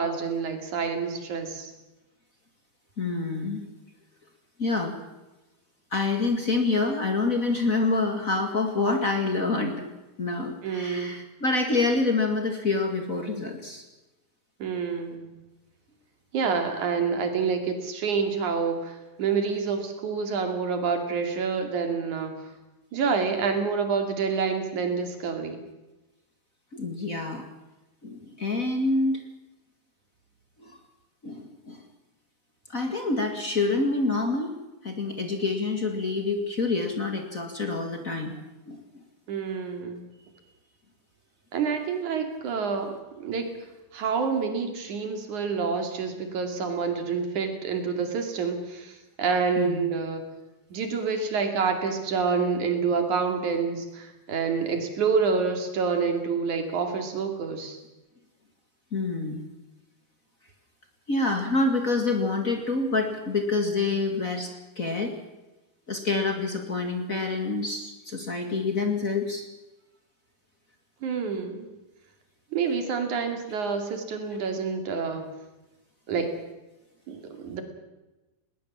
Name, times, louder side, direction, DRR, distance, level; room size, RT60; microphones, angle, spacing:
voice 1, 0.0-1.7 10.6-11.2 14.6-15.3 16.3-22.3 22.9-25.6 39.3-40.0 41.5-43.5 43.9-50.2 50.7-57.8 71.0-71.7 72.5-75.3 76.1-76.3 77.1-77.6, right 5 dB, 75° right, 6 dB, 4.0 m, -28 dB
voice 2, 3.0-3.7 4.6-4.9 5.9-9.9 10.2-13.8 26.7-27.4 28.0-29.2 30.6-30.8 31.2-31.8 32.7-34.5 34.8-38.3 38.7-38.8 49.6-49.8 58.9-59.4 61.1-65.1 65.9-69.5, left 3 dB, 30° left, 4 dB, 2.2 m, -27 dB
20.0 x 19.0 x 7.5 m, 1.1 s
omnidirectional pair, 3.5 m